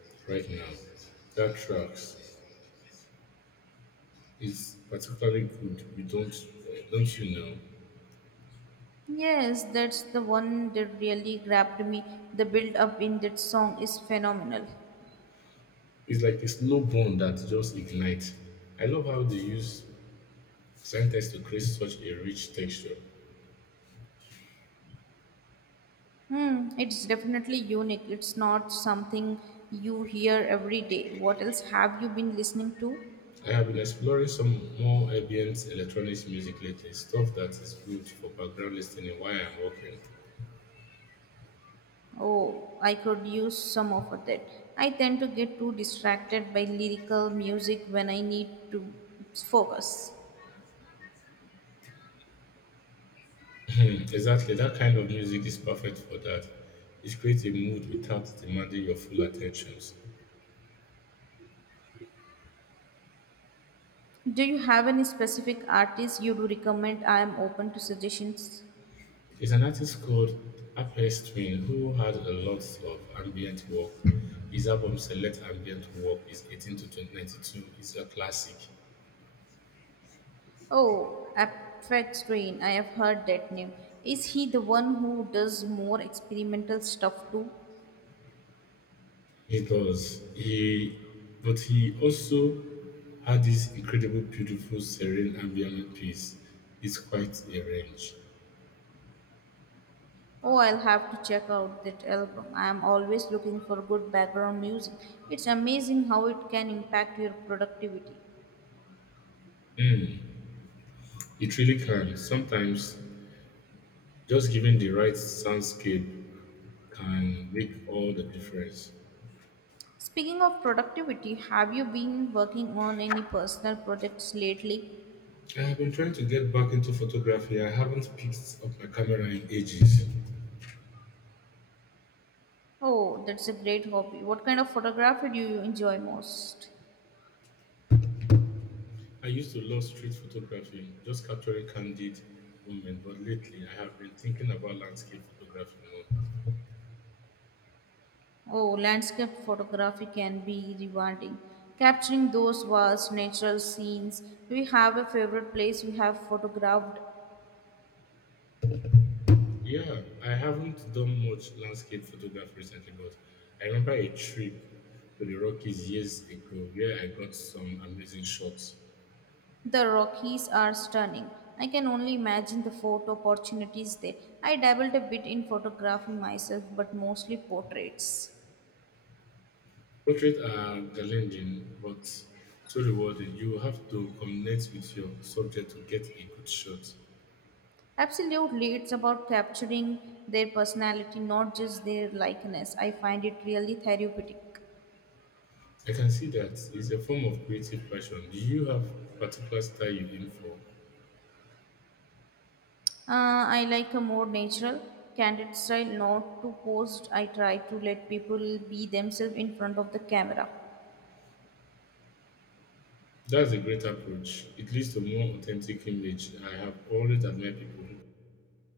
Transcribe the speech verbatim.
right now. That tracks. Is particularly good. We don't, uh, don't you know? Yes, that's the one that really grabbed me. The build up in that song is phenomenal. It's like a slow burn that just ignites. I love how they use scientists to create such a rich texture. Hmm, it's definitely unique. It's not something you hear every day. What else have you been listening to? I have been exploring some more ambient electronic music lately, stuff that is good for background listening while I'm working. Oh, I could use some of that. I tend to get too distracted by lyrical music when I need to focus. Exactly, that kind of music is perfect for that. It creates a mood without demanding your full attentions. Do you have any specific artists you do recommend? I am open to suggestions. There's an artist called Apex Twin who had a lot of ambient work. His album Select Ambient Work is eighteen to ninety-two is a classic. Oh, Aphex Twin. I have heard that name. Is he the one who does more experimental stuff too? He does. He but he also had this incredible, beautiful, serene ambient piece. It's quite a range. Oh, I'll have to check out that album. I am always looking for good background music. It's amazing how it can impact your productivity. Mm, it really can. Sometimes just giving the right soundscape can make all the difference. Speaking of productivity, have you been working on any personal projects lately? I have been trying to get back into photography. I haven't picked up my camera in ages. Oh, that's a great hobby. What kind of photography do you enjoy most? I used to love street photography, just capturing candid moments, but lately I have been thinking about landscape photography more. Oh, landscape photography can be rewarding. Capturing those vast natural scenes. Do you have a favorite place you have photographed? Yeah, I haven't done much landscape photography recently, but I remember a trip to the Rockies years ago where I got some amazing shots. The Rockies are stunning. I can only imagine the photo opportunities there. I dabbled a bit in photography myself, but mostly portraits. Portraits are challenging but so rewarding. You have to connect with your subject to get a good shot. Absolutely, it's about capturing their personality, not just their likeness. I find it really therapeutic. I can see that it's a form of creative passion. Do you have particular style you aim for? Uh, I like a more natural, candid style, not too posed. I try to let people be themselves in front of the camera. That's a great approach. It leads to more authentic image. I have always admired people who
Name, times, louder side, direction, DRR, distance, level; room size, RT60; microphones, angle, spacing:
voice 1, 0.3-0.8 1.4-2.1 4.4-7.6 16.1-18.3 18.8-19.8 20.8-23.0 32.9-33.0 33.4-40.0 50.4-50.5 53.5-56.5 57.0-59.9 69.4-70.4 70.8-74.3 74.5-78.5 89.5-90.9 91.4-92.6 93.2-96.3 96.8-98.1 100.4-100.5 105.2-105.3 109.8-110.2 111.1-112.9 114.3-116.1 116.9-118.9 123.1-123.3 125.5-130.2 130.6-130.7 137.9-138.5 139.2-142.2 142.7-145.2 145.5-146.6 158.6-163.1 163.6-164.6 165.2-168.7 180.1-182.2 182.7-186.9 195.9-198.9 199.2-200.6 213.3-218.0, left 4 dB, 45° left, 16 dB, 0.4 m, -30 dB
voice 2, 9.1-12.0 12.3-14.7 26.3-29.4 29.7-33.0 42.2-44.4 44.8-48.9 49.4-50.1 57.9-58.0 59.2-59.3 64.3-68.6 80.7-81.5 81.9-83.7 84.0-87.5 100.4-104.9 105.3-108.0 120.2-124.8 132.8-136.5 148.5-151.4 151.8-154.1 154.5-156.9 169.6-171.3 171.6-174.1 174.4-178.3 188.0-190.0 190.3-194.3 203.1-204.8 205.2-210.5, right 6 dB, 45° right, 16 dB, 0.4 m, -28 dB
20.0 x 12.0 x 6.1 m, 2.6 s
head